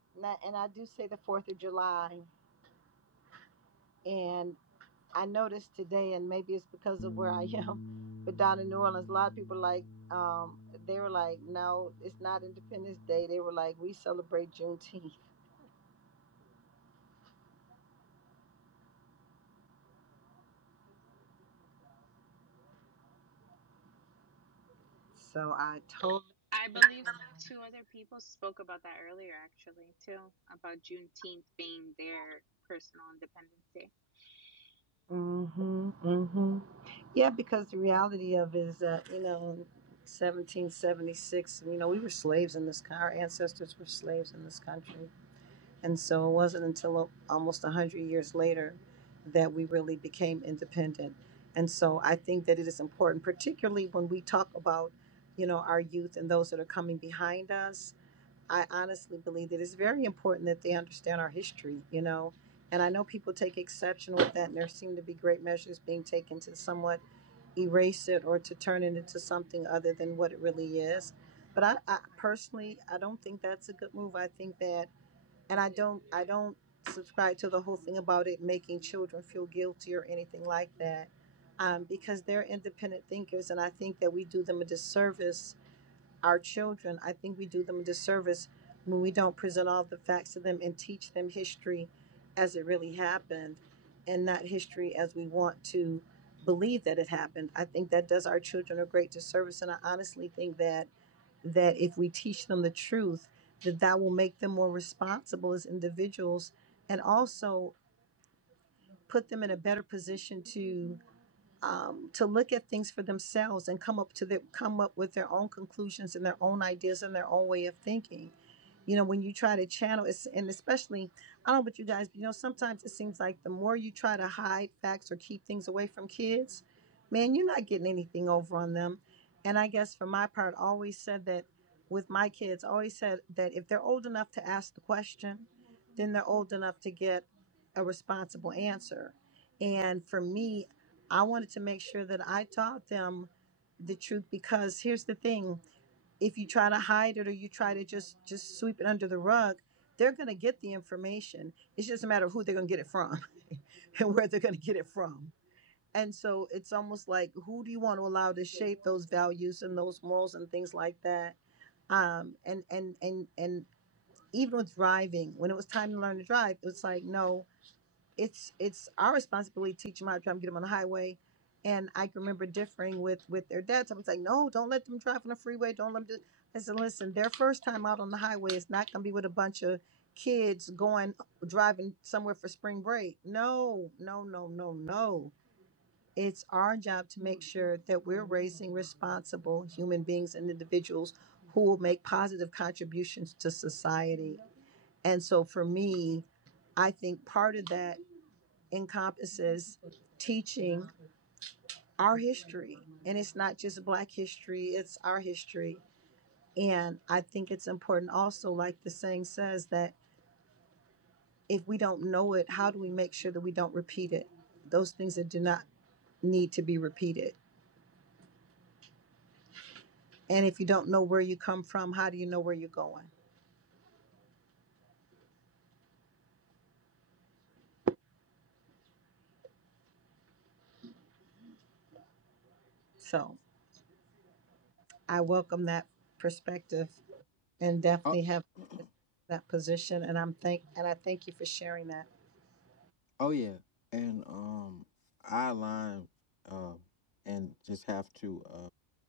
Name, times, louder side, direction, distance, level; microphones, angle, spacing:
voice 1, 0.2-2.2 3.3-3.5 4.0-4.6 5.1-7.8 8.3-9.8 10.1-10.6 10.9-15.1 25.3-26.2 26.8-26.9 32.2-32.3 35.1-39.7 40.1-45.1 45.4-49.0 49.2-54.9 55.4-57.9 58.5-62.3 62.7-74.9 75.5-76.5 76.8-81.1 81.6-85.5 86.2-91.9 92.4-93.5 94.1-96.0 96.4-100.9 101.4-103.3 103.6-106.5 106.9-107.7 109.1-111.0 111.6-118.3 118.9-126.6 127.1-129.0 129.4-131.4 131.9-135.5 135.9-137.2 137.7-139.1 139.6-140.7 141.1-143.3 143.8-145.6 146.2-149.6 150.0-151.5 151.8-155.3 155.9-161.3 161.9-163.6 164.3-167.4 168.2-171.2 171.6-176.2 176.5-179.8 180.2-181.1 181.4-185.3 186.2-191.1 191.5-194.5 195.0-196.2 196.8-198.2 198.7-199.7 200.2-200.9 201.4-205.8 206.6-209.9 211.5-214.3 214.6-215.6 216.2-217.3 219.5-219.8 220.3-223.1 227.9-228.0 230.8-230.9 231.4-231.6 231.9-232.0 233.0-233.4 235.1-235.8 236.2-237.2 237.6-238.4 239.3-242.1, right 5 dB, 20° right, 0.5 m, -32 dB
Bass guitar, 7.0-13.2, left 2 dB, 15° left, 1.0 m, -47 dB
voice 2, 26.5-27.0 27.4-32.4 32.7-33.5 33.7-33.9 34.2-34.7, right 3 dB, 50° right, 2.8 m, -45 dB
voice 3, 243.2-243.6 243.9-244.8 245.2-246.1 246.4-246.8 247.3-248.7, left 5 dB, 75° left, 2.2 m, -36 dB
omnidirectional pair, 1.2 m